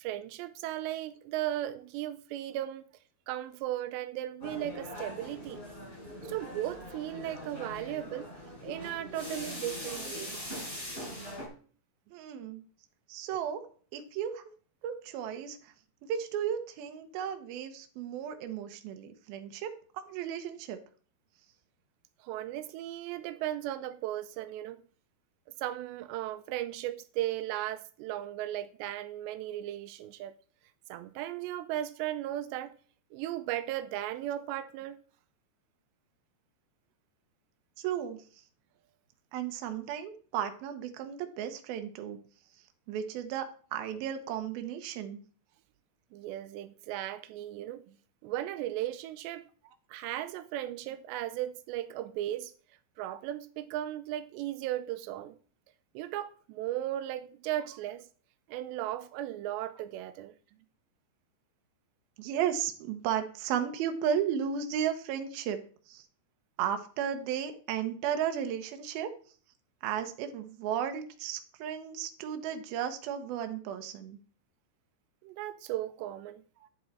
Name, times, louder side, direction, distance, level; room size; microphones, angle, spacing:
voice 1, 0.0-2.9 3.3-5.7 6.2-8.3 8.6-10.6 22.2-24.8 25.6-30.3 30.9-32.7 33.1-35.0 46.1-47.8 48.2-49.5 49.9-52.5 53.0-55.4 55.9-58.1 58.5-60.3 75.2-76.4, right 13 dB, 90° right, 2.8 m, -36 dB
sound 1, 4.4-11.5, left 1 dB, 15° left, 4.0 m, -42 dB
voice 2, 12.1-12.6 13.1-13.7 13.9-14.4 14.8-15.7 16.0-19.7 20.1-20.8 37.8-38.2 39.3-42.2 42.9-45.2 62.2-65.6 65.9-66.0 66.6-69.1 69.8-74.2, right 9 dB, 70° right, 2.7 m, -34 dB
11.5 x 7.1 x 4.5 m
omnidirectional pair, 5.0 m